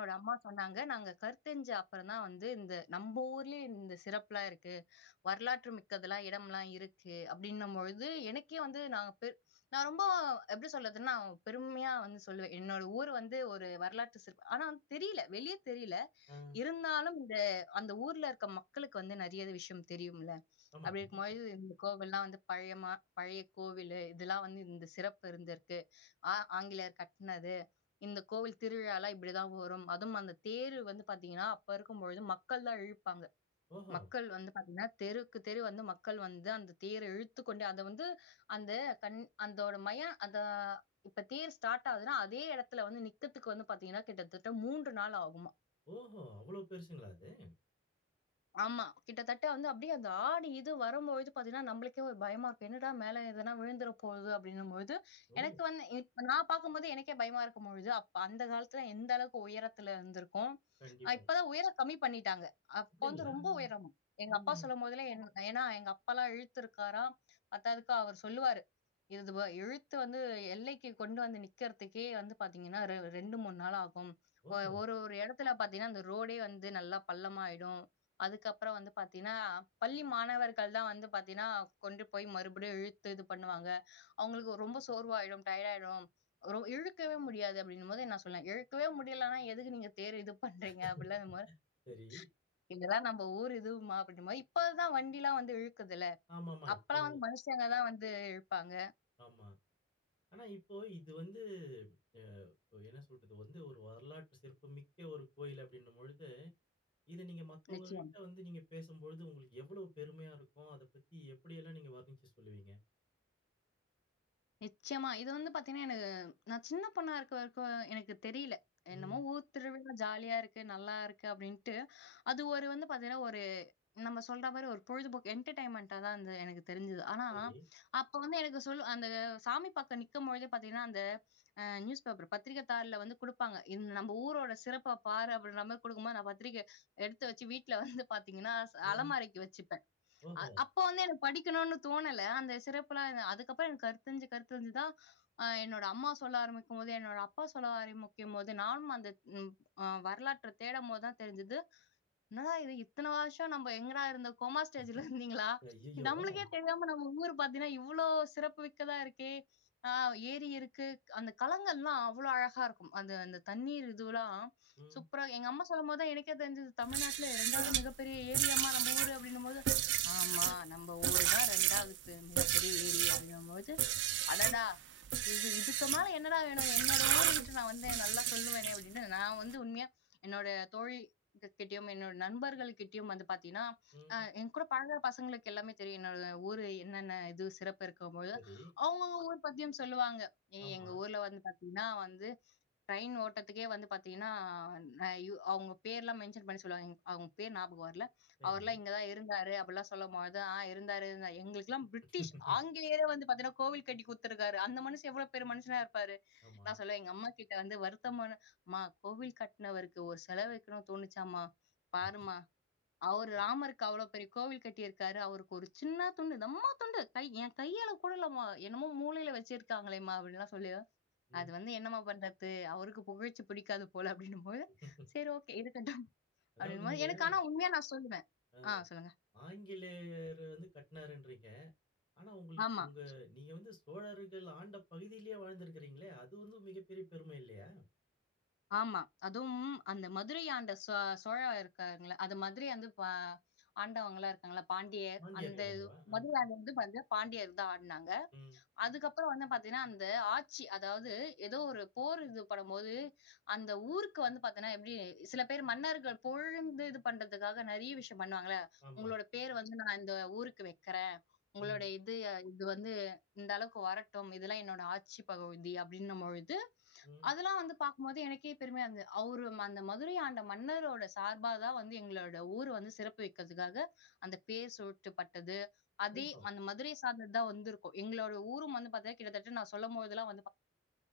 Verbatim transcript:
என்னோட அம்மா சொன்னாங்க. நாங்க கருத்தரிஞ்ச அப்புறம் தான் வந்து இந்த நம்ப ஊர்லயே இந்த சிறப்புலாம் இருக்கு. வரலாற்று மிக்கதெல்லாம் இடம்லாம் இருக்கு. அப்டின்னும்பொழுது எனக்கே வந்து நான் பெ நான் ரொம்ப எப்படி சொல்றதுன்னா, பெருமையா வந்து சொல்லுவேன். என்னோட ஊர் வந்து ஒரு வரலாற்று சிறப்பு ஆனா வந்து தெரியல. வெளிய தெரியல. ம். இருந்தாலும் இந்த அந்த ஊர்ல இருக்க மக்களுக்கு வந்து நெறைய விஷயம் தெரியும்ல. ஆமா, அப்டி கண்டிப்பா. இருக்கும்பொழுது இந்த கோவில்லாம் வந்து பழையமா பழைய கோவிலு. இதெல்லாம் வந்து இந்த சிறப்பு இருந்திருக்கு. ஆ ஆங்கிலேயர் கட்னது. இந்த கோவில் திருவிழாலாம் இப்படிதான் வரும். அதுவும் அந்த தேரு வந்து பார்த்தீங்கன்னா, அப்ப இருக்கும்பொழுது மக்கள் தான் இழுப்பாங்க. ஓஹோ! மக்கள் வந்து பார்த்தீங்கன்னா, தெருக்கு தெரு வந்து மக்கள் வந்து அந்த தேர இழுத்துக்கொண்டே அத வந்து அந்த கண் அந்தோட மயா அந்த இப்ப தேர் ஸ்டார்ட் ஆகுதுன்னா, அதே இடத்துல வந்து நிக்கத்துக்கு வந்து பார்த்தீங்கன்னா, கிட்டத்தட்ட மூன்று நாள் ஆகுமாம். ஓஹோ! அவ்வளோ பெருசுங்களா அது? ஆமா. கிட்டத்தட்ட வந்து அப்படியே அந்த ஆடி இது வரும்பொழுது பார்த்தீங்கன்னா, நம்மளுக்கே ஒரு பயமா இருக்கும். என்னடா மேல எதனா விழுந்துற போகுது அப்படின்னும்பொழுது, எனக்கு ஓ! வந்து இப்ப நான் பார்க்கும்போது எனக்கே பயமா இருக்கும்பொழுது, அப்ப அந்த காலத்துல எந்த அளவுக்கு உயரத்துல இருந்திருக்கும். அ கண்டிப்பா. இப்பதான் உயரம் கம்மி பண்ணிட்டாங்க. அப்ப வந்து அப்டிங்களா? ரொம்ப உயரம். எங்க அப்பா ம். சொல்லும்போதெல்லாம் என் ஏன்னா எங்க அப்பாலாம் இழுத்துருக்காராம். பத்தாததுக்கு அவர் சொல்லுவாரு. இது வ இழுத்து வந்து எல்லைக்கு கொண்டு வந்து நிக்கிறதுக்கே வந்து பார்த்தீங்கன்னா, ரெ ரெண்டு, மூணு நாள் ஆகும். ஒ ஓஹோ! ஒரு ஒரு இடத்துல பார்த்தீங்கன்னா, அந்த ரோடே வந்து நல்லா பள்ளமாயிடும். அதுக்கப்புறம் வந்து பார்த்தீங்கன்னா, பள்ளி மாணவர்கள் தான் வந்து பார்த்தீங்கன்னா, கொண்டு போய் மறுபடியும் இழுத்து இது பண்ணுவாங்க. அவங்களுக்கு ரொம்ப சோர்வாயிடும், டயர்ட் ஆயிடும். ரொ இழுக்கவே முடியாது அப்டின்னும்போது நான் சொன்னேன். இழுக்கவே முடியலன்னா எதுக்கு நீங்க தேர் இது பண்றீங்க? அப்டிலாம் இந்த மாரி சரி. இதெல்லாம் நம்ம ஊர் இதுவுமா அப்டின்ற இப்ப தான் வண்டிலாம் வந்து இழுக்குதுல்ல. ஆமாமா. இப்போ அப்பலாம் வந்து மனுஷங்க தான் வந்து இழுப்பாங்க. ஆமா. ஆனா இப்போ இது வந்து அ என்ன சொல்றது? வந்து ஒரு வரலாற்று சிறப்புமிக்க ஒரு கோயில் அப்டின்னும் பொழுது, இத நீங்க மத்தவங்க நிச்சயம். கிட்ட வந்து நீங்க பேசும்பொழுது உங்களுக்கு எவ்வளவு பெருமையா இருக்கும்? அத பத்தி எப்படியெல்லாம் நீங்க வர்ணிச்சு சொல்லுவீங்க? நிச்சயமா. இது வந்து பார்த்தீங்கன்னா, எனக்கு நான் சின்ன பொண்ணா இருக்க வரைக்கும் எனக்கு தெரியல. என்னமோ ம். ஊர் திருவிழா ஜாலியா இருக்கு, நல்லா இருக்கு அப்டின்ட்டு. அது ஒரு வந்து பார்த்தீங்கன்னா, ஒரு நம்ம சொல்ற மாரி ஒரு பொழுதுபோக்கு என்டர்டெயின்மென்ட்டா தான் வந்து எனக்கு தெரிஞ்சது. ஆனா, சரி. அப்ப வந்து எனக்கு சொல் அந்த சாமி பாக்க நிக்கும்பொழுதே பார்த்தீங்கன்னா, அந்த அ நியூஸ் பேப்பர் பத்திரிக்கை தாள்ல வந்து குடுப்பாங்க. இந்த நம்ம ஊரோட சிறப்ப பாரு அப்டின்ற மாரி குடுக்கும்போது, நான் பத்திரிக்கை எடுத்து வச்சு வீட்ல வந்து பார்த்தீங்கன்னா, ஸ் ம். அலமாரிக்கு வச்சுப்பேன். அ ஓஹோ! அப்போ வந்து எனக்கு படிக்கணும்னு தோணல. அந்த சிறப்புலாம் இது- அதுக்கப்புறம் எனக்கு கருத்தரிஞ்சு கருத்தரிஞ்சு தான் அ என்னோட அம்மா சொல்ல ஆரம்பிக்கும்போது, என்னோட அப்பா சொல்ல ஆரம்பிக்கும்போது, நானும் அந்த ம் அ வரலாற்ற தேடம்போது தான் தெரிஞ்சது. என்னடா இது இத்தன வருஷம் நம்ம எங்கடா இருந்தோம்? கோமா ஸ்டேஜ்ல இருந்தீங்களா? ஐய்யய்யோ! நம்மளுக்கே தெரியாம நம்ம ஊர் பார்த்தீங்கன்னா, இவ்ளோ சிறப்பு மிக்கதா இருக்கே! ஆ ஏரி இருக்கு. அந்த களங்கள்லாம் அவ்ளோ அழகா இருக்கும். அந்த அந்த தண்ணீர் இதுவெல்லாம் ம். சூப்பரா எங்க அம்மா சொல்லும்போது தான் எனக்கே தெரிஞ்சது. தமிழ்நாட்டுல இரண்டாவது மிகப்பெரிய ஏரியாம்மா நம்ம ஊரு அப்டின்னும்போது, ஆமா நம்ம ஊரு தான் இரண்டாவது பெ மிகப்பெரிய ஏரி அப்டின்னும்போது, அடடா! இது இதுக்கு மேல என்னடா வேணும்? என்னோட ஊர விட்டு நான் வந்து நல்லா சொல்லுவேனே அப்டின்னு நான் வந்து உண்மையா என்னோட தோழி க கிட்டயும், என்னோட நண்பர்கள்கிட்டயும் வந்து பார்த்தீங்கன்னா, அ ம். என் கூட பழகுற பசங்களுக்கு எல்லாமே தெரியும். என்னோட ஊரு என்னென்ன இது சிறப்பு இருக்கும்பொழுது, சரி. அவங்கவங்க ஊர் பத்தியும் சொல்லுவாங்க. "ஏய் எங்க ஆமா. ஊர்ல வந்து பார்த்தீங்கன்னா வந்து ட்ரெயின் ஓட்டத்துக்கே வந்து பார்த்தீங்கன்னா, அ யு அவங்க பேர்லாம் மென்ஷன் பண்ணி சொல்லுவாங்க. எங் அவங்க பேர் ஞாபகம் வரல. சரி. அவர்லாம் இங்க தான் இருந்தாரு." அப்படிலாம் சொல்லும்பொழுது, "ஆ இருந்தாரு, இருந்தாரு." எங்களுக்கெல்லாம் பிரிட்டிஷ் ஆங்கிலேயரே வந்து பார்த்தீங்கன்னா, கோவில் கட்டி குடுத்துருக்காரு. அந்த மனுஷன் எவ்வளோ பெரிய மனுஷனா இருப்பாரு. ஆமா. நான் சொல்லுவேன் எங்க அம்மா கிட்ட வந்து வருத்தமான "அம்மா கோவில் கட்டினவருக்கு ஒரு சிலை வைக்கணும்னு தோணுச்சாம்மா, பாரும்மா அவரு ராமருக்கு அவ்வளோ பெரிய கோவில் கட்டியிருக்காரு. அவருக்கு ஒரு சின்ன துண்டு, நம்மா துண்டு கை என் கையளவு கூட இல்லம்மா. என்னமோ மூலையில வச்சிருக்காங்களேம்மா அப்படின்லாம் சொல்லி அது ம். வந்து என்னம்மா பண்றது? அவருக்கு புகழ்ச்சி பிடிக்காது போல அப்படின்னும்போது, சரி ஓகே இருக்கட்டும் அதாவது அப்படின்னும்போது நீங்க எனக்கு ஆனா உண்மையா நான் சொல்லுவேன். அ ஆ சொல்லுங்க. ஆங்கிலேயர் வந்து கட்டினாருன்றீங்க. ஆனா உங்களுக்கு ஆமா. உங்க நீங்க வந்து சோழர்கள் ஆண்ட பகுதியிலேயே வாழ்ந்திருக்கிறீங்களே! அது வந்து மிகப்பெரிய பெருமை இல்லையா? ஆமா. அதுவும் அந்த மதுரை ஆண்ட சோ சோழா இருக்காங்கல்ல, அது மதுரை வந்து ப ஆண்டவங்கலாம் இருக்காங்கல்ல, பாண்டியர் அந்த பாண்டியர்கள் அல்லவா? ஆ. மதுரை ஆண்ட வந்து பாத்தீங்கன்னா பாண்டியர் தான் ஆடுனாங்க. ம். அதுக்கப்புறம் வந்து பாத்தீங்கன்னா, அந்த ஆட்சி அதாவது ஏதோ ஒரு போர் இது பண்ணும்போது, அந்த ஊருக்கு வந்து பாத்தீங்கன்னா எப்படி சில பேர் மன்னர்கள் புகழ்ந்து இது பண்றதுக்காக நெறைய விஷயம் பண்ணுவாங்கல்ல. ஆமா. உங்களோட பேர் வந்து நான் இந்த ஊருக்கு வைக்கிறேன். உங்களோட ம். இது இது வந்து இந்த அளவுக்கு வரட்டும். இதெல்லாம் என்னோட ஆட்சி பகுதி அப்டின்னும் பொழுது, ம். அதெல்லாம் வந்து பார்க்கும்போது எனக்கே பெருமையா இருந்தது. அவரு அந்த மதுரை ஆண்ட மன்னரோட சார்பா தான் வந்து எங்களோட ஊர் வந்து சிறப்பு வைக்கிறதுக்காக அந்த பேர் சூட்டப்பட்டது. அதே ஓஹோ! அந்த மதுரை சார்ந்தது தான் வந்திருக்கும். எங்களோட ஊரும் வந்து பார்த்தீங்கன்னா, கிட்டத்தட்ட நான் சொல்லும்போதெல்லாம் வந்து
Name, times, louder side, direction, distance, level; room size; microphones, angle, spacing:
voice 1, 0.0-9.3 9.7-16.1 16.5-20.4 20.8-26.9 27.2-27.7 28.0-33.3 33.9-40.8 41.2-45.5 48.5-60.6 61.0-63.9 64.2-67.1 67.5-68.6 69.1-74.1 74.5-77.9 78.2-86.1 86.4-91.5 92.1-92.2 92.7-96.2 96.7-98.9 107.7-108.1 114.6-118.6 118.9-123.7 124.0-131.2 131.6-139.8 140.4-151.6 152.3-155.6 156.0-159.4 159.8-164.5 165.0-169.6 170.0-173.8 174.3-174.8 175.3-179.9 180.2-181.1 181.6-183.8 184.1-188.4 188.8-192.4 192.9-198.1 198.4-206.2 206.6-208.4 208.7-211.5 211.9-212.4 213.0-220.8 221.3-224.7 225.1-226.1 226.6-228.2 228.6-229.1 232.6-232.9 238.7-243.4 243.8-248.3 248.8-258.7 259.0-261.2 261.5-275.7 276.0-280.5, left 7 dB, 60° left, 0.3 m, -39 dB
voice 2, 20.7-21.1 33.7-34.1 45.9-47.5 55.3-55.6 60.8-61.2 63.0-63.7 64.3-64.7 74.4-74.8 90.6-91.0 91.5-91.6 91.9-92.3 96.3-97.2 99.2-99.6 100.3-106.5 107.1-112.8 118.9-119.2 127.3-127.6 138.8-139.1 140.2-140.6 154.9-155.0 155.6-156.5 164.8-165.0 183.9-184.2 188.3-188.7 190.6-191.0 198.4-198.8 202.2-202.5 206.4-206.7 221.3-221.5 224.8-224.9 226.6-227.4 228.5-228.8 229.3-231.7 232.2-237.9 245.2-246.2 248.3-248.6 258.8-259.1 261.6-261.8 267.0-267.3 276.1-276.4, left 1 dB, 25° left, 1.7 m, -50 dB
sound 1, 166.8-173.3 173.7-174.6 175.0-176.1 176.6-179.0, right 12 dB, 65° right, 0.5 m, -33 dB
3.7 x 2.4 x 3.7 m
head